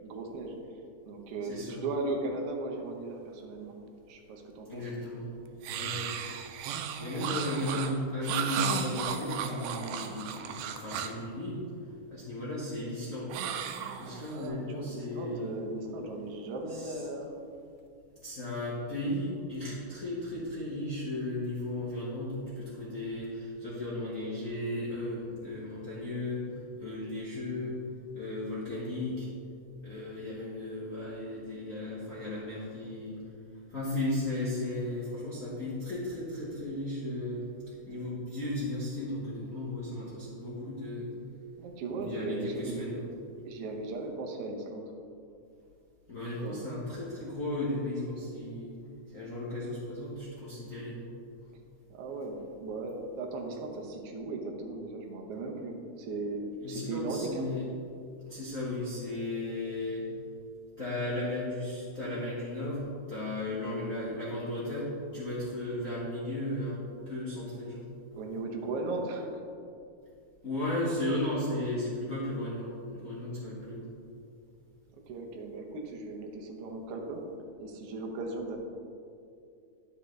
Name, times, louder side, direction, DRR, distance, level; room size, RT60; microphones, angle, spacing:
voice 1, 0.0-3.8 4.1-4.8 7.3-7.5 14.3-17.3 41.6-43.0 43.4-44.9 46.4-46.7 51.9-57.5 68.1-69.4 74.9-77.2 77.6-78.6, right 2 dB, 65° right, 1 dB, 1.5 m, -37 dB
voice 2, 1.5-1.8 4.6-5.3 5.7-6.3 7.0-11.6 12.1-13.3 14.0-15.6 16.7-17.0 18.2-26.5 26.8-27.8 28.1-29.3 29.8-33.2 33.7-41.1 41.9-43.1 46.1-48.8 49.1-51.0 56.6-57.7 58.2-60.1 60.8-66.8 67.1-67.9 70.4-73.8, left 1 dB, 60° left, -8 dB, 0.8 m, -35 dB
sound 1, 5.6-11.3 13.3-14.5, right 8 dB, 90° right, 2.1 m, -35 dB
10.0 x 6.5 x 3.2 m, 2.5 s
omnidirectional pair, 3.5 m